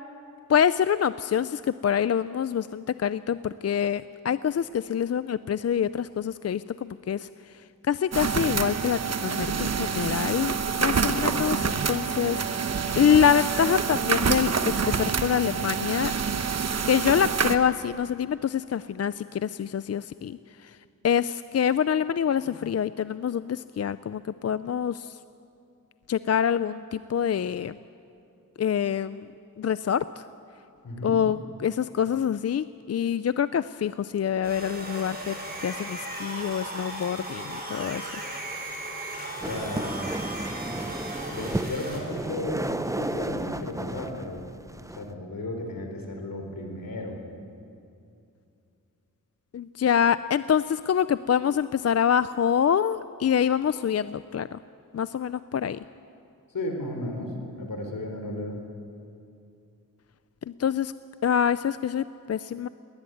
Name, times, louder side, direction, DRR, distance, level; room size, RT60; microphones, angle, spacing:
voice 1, 0.5-7.3 7.9-12.7 13.0-16.1 16.9-20.7 21.0-25.2 26.1-27.8 28.6-29.2 29.6-30.2 31.0-35.4 35.6-38.1 49.5-54.6 54.9-55.8 60.6-60.9 61.2-62.7, left 8 dB, 50° left, 15 dB, 0.4 m, -26 dB
sound 1, 8.1-17.6, right 6 dB, 50° right, 1.0 m, -27 dB
voice 2, 30.8-31.2 39.4-40.0 41.3-44.4 45.0-47.2 56.5-58.6, left 1 dB, 75° left, 3 dB, 4.0 m, -34 dB
sound 2, 34.4-42.0, right 1 dB, 30° right, 4.6 m, -36 dB
sound 3, 39.4-45.1, right 1 dB, 10° right, 0.7 m, -33 dB
20.0 x 18.5 x 9.3 m, 2.6 s
wide cardioid pair, 105°, 34 cm